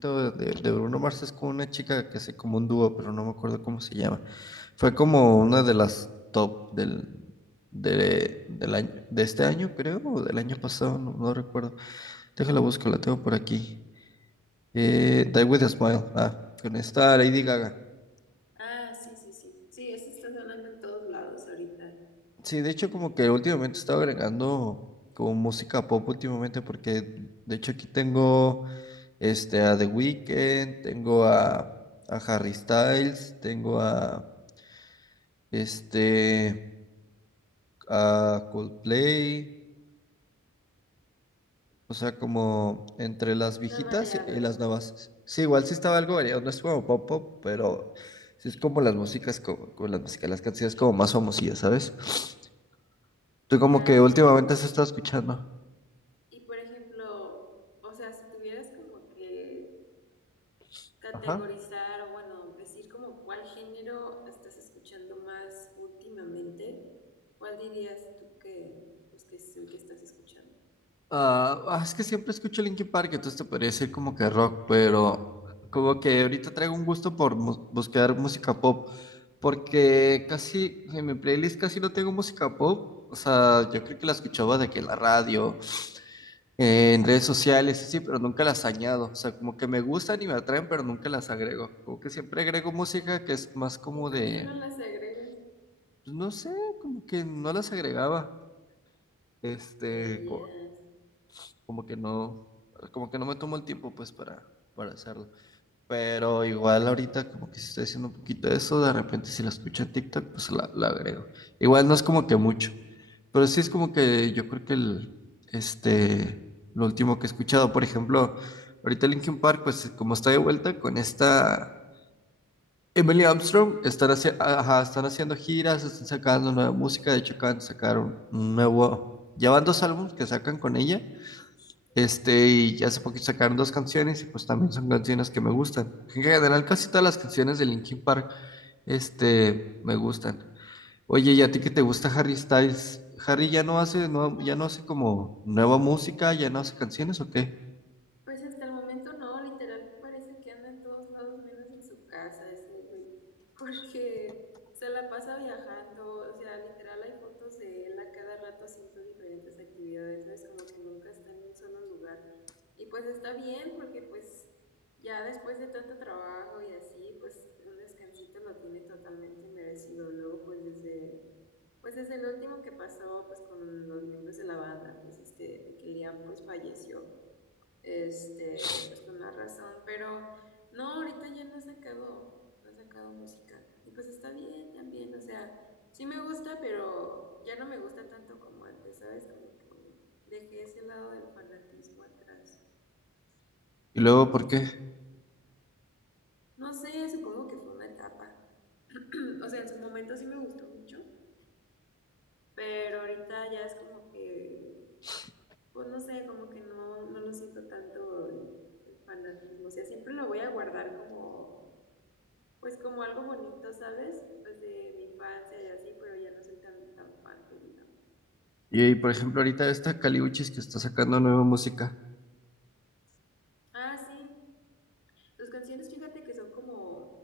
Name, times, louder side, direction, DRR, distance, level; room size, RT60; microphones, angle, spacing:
voice 1, 0.0-6.0 6.3-7.0 7.7-13.7 14.7-16.3 16.6-17.7 22.4-24.8 25.2-28.6 29.2-31.7 32.1-34.2 35.5-36.6 37.9-39.5 41.9-44.8 45.3-48.2 48.4-52.3 53.5-55.4 60.7-60.8 61.3-61.4 71.1-75.2 75.7-79.1 79.4-82.8 83.1-86.3 86.6-94.4 96.1-98.3 99.4-100.4 101.4-102.3 102.9-104.4 104.8-105.2 105.9-112.7 113.3-115.1 115.5-116.3 116.7-121.7 123.0-129.0 129.4-131.4 132.0-138.6 138.9-147.5 178.6-178.8 194.0-194.8 205.0-205.3 218.7-221.9, left 2 dB, 15° left, 13 dB, 0.9 m, -25 dB
voice 2, 18.6-21.9 43.5-44.7 53.6-54.4 56.3-57.4 57.8-59.7 61.0-66.8 67.4-68.0 68.4-68.9 69.1-70.5 93.9-95.3 99.8-100.7 123.7-124.4 124.7-124.9 148.3-153.1 153.6-154.3 154.8-162.2 162.8-164.2 165.0-171.2 171.8-177.0 177.8-180.4 180.7-182.2 182.6-185.5 185.9-189.9 190.3-192.4 196.6-198.3 198.9-201.0 202.6-204.8 205.7-208.5 208.9-211.6 212.6-214.2 214.4-217.9 220.6-220.7 223.7-224.4 225.2-227.1, left 2 dB, 55° left, 8 dB, 4.1 m, -41 dB
27.5 x 23.0 x 8.5 m, 1.2 s
head